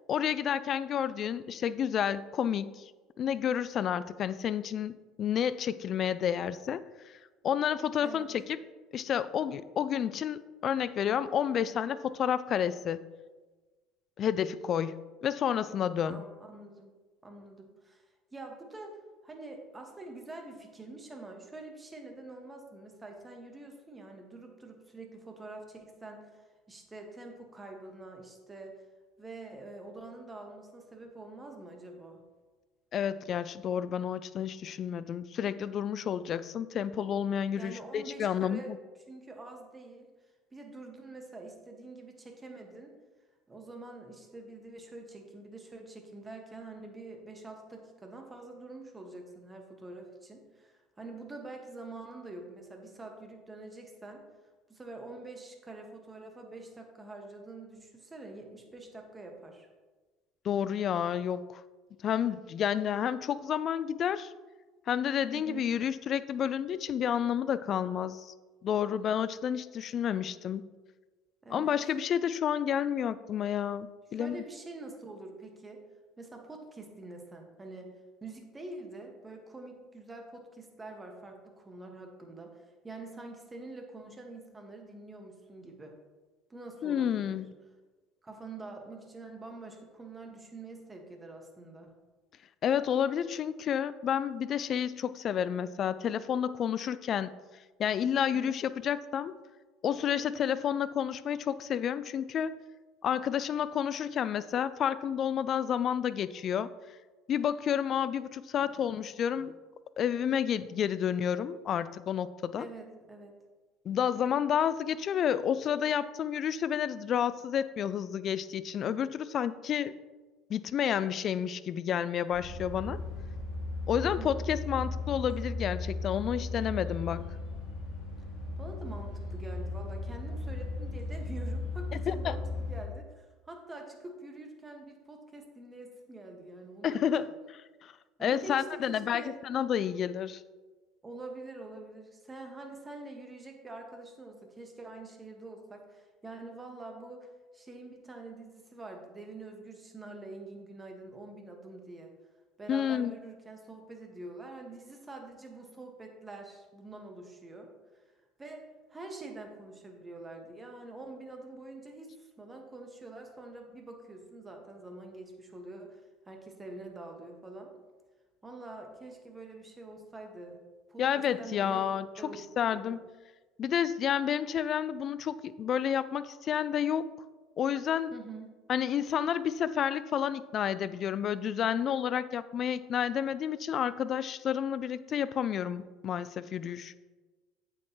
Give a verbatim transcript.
Oraya giderken gördüğün işte güzel, komik ne görürsen artık hani senin için ne çekilmeye değerse onların fotoğrafını çekip işte o, o gün için örnek veriyorum on beş tane fotoğraf karesi hedefi koy ve sonrasına dön. Tamam, anladım. Anladım. Ya bu da hani aslında güzel bir fikirmiş ama şöyle bir şey neden olmaz mı? Mesela sen yürüyorsun ya hani durup durup sürekli fotoğraf çeksen işte tempo kaybına işte ve e, odağının dağılmasına sebep olmaz mı acaba? Evet gerçi doğru ben o açıdan hiç düşünmedim. Sürekli durmuş olacaksın. Tempolu olmayan Yani yürüyüşün de hiçbir on beş anlamı yok. kare çünkü az değil. Bir de durdun mesela istediğin gibi çekemedin. O zaman işte bir de şöyle çekeyim, bir de şöyle çekeyim derken hani bir beş altı dakikadan fazla durmuş olacaksın her fotoğraf için. Hani bu da belki zamanın da yok. Mesela bir saat yürüyüp döneceksen bu sefer on beş kare fotoğrafa beş dakika harcadığını düşünsene yetmiş beş dakika yapar. Doğru ya yok. Hem yani hem çok zaman gider hem de Hı dediğin gibi hı. yürüyüş sürekli bölündüğü için bir anlamı da kalmaz. Doğru ben o açıdan hiç düşünmemiştim. Ama başka bir Evet. şey de şu an gelmiyor aklıma ya. Şöyle bir Bilemedim. şey nasıl olur peki? Mesela podcast dinlesen. Hani müzik değil de böyle komik güzel podcastler var farklı konular hakkında. Yani sanki seninle konuşan insanları dinliyormuşsun gibi. Bu nasıl olabilir? Hmm. Kafanı dağıtmak için hani bambaşka konular düşünmeye sevk eder aslında. Evet olabilir çünkü ben bir de şeyi çok severim mesela telefonla konuşurken yani illa yürüyüş yapacaksam o süreçte telefonla konuşmayı çok seviyorum çünkü arkadaşımla konuşurken mesela farkında olmadan zaman da geçiyor. Bir bakıyorum aa bir buçuk saat olmuş diyorum evime ge- geri dönüyorum artık o noktada. Evet, evet. Da zaman daha hızlı geçiyor ve o sırada yaptığım yürüyüş de beni rahatsız etmiyor hızlı geçtiği için. Öbür türlü sanki bitmeyen bir şeymiş gibi gelmeye başlıyor bana. O yüzden podcast mantıklı olabilir gerçekten. Onu hiç denemedim bak. Bana da mantıklı geldi valla. Kendim söyledim diye demiyorum. Hakikaten mantıklı geldi. Hatta çıkıp yürürken bir podcast dinleyesim geldi yani o derece. Evet Bir de sen de işte dene. Belki keşke sana da iyi gelir. olabilir olabilir. Sen hani senle yürüyecek bir arkadaşın olsa keşke aynı şehirde olsak. Yani valla bu şeyin bir tane dizisi vardı. Devin Özgür Çınar'la Engin Günaydın on bin adım diye. Beraber Hmm. yürürken sohbet ediyorlar. Hani dizi sadece bu sohbetler bundan oluşuyor. Ve her şeyden konuşabiliyorlardı. Yani on bin adım boyunca hiç susmadan konuşuyorlar. Sonra bir bakıyorsun zaten zaman geçmiş oluyor. Herkes evine dağılıyor falan. Valla keşke böyle bir şey olsaydı. Ya evet Podcast'ten de ne ya çok mutlu. isterdim. Bir de yani benim çevremde bunu çok böyle yapmak isteyen de yok. O Hı yüzden hı. hani insanları bir seferlik falan ikna edebiliyorum. Böyle düzenli olarak yapmaya ikna edemediğim için arkadaşlarımla birlikte yapamıyorum maalesef yürüyüş.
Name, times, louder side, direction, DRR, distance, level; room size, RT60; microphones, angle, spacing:
voice 1, 0.1-2.8 3.2-7.2 7.4-8.6 8.9-13.0 14.2-16.2 32.9-38.8 60.4-61.6 62.0-64.3 64.9-68.3 68.6-70.7 71.5-74.4 86.8-87.5 92.6-97.4 97.8-99.3 99.8-102.5 103.0-106.7 107.3-109.5 110.0-112.7 113.9-120.0 120.5-123.0 123.9-127.2 132.1-132.4 136.8-137.3 137.8-137.9 138.2-140.4 152.7-153.2 171.0-173.0 173.6-177.1 177.6-178.1 178.7-186.9, left 9 dB, 45° left, 15 dB, 0.3 m, -30 dB
voice 2, 16.0-16.9 17.2-18.0 18.3-19.0 19.2-28.8 29.2-32.2 37.5-38.7 39.1-40.1 40.5-42.9 43.5-54.2 54.7-59.7 65.3-65.6 71.4-71.8 74.1-75.8 76.2-77.9 78.2-85.9 86.5-87.4 88.2-91.9 98.3-98.6 108.6-108.8 109.3-109.5 112.6-113.4 124.0-124.4 128.6-137.3 138.2-139.4 141.0-147.3 147.5-152.1 152.6-157.7 158.4-167.7 168.4-170.6 170.9-171.9 172.2-172.4 172.7-172.8 178.1-178.5, right 2 dB, 20° right, 3 dB, 1.6 m, -46 dB
sound 1, 122.3-132.8, left 3 dB, 65° left, 2.1 m, -36 dB
8.4 x 7.8 x 3.1 m, 1.3 s
figure-of-eight pair, 60°, 0 cm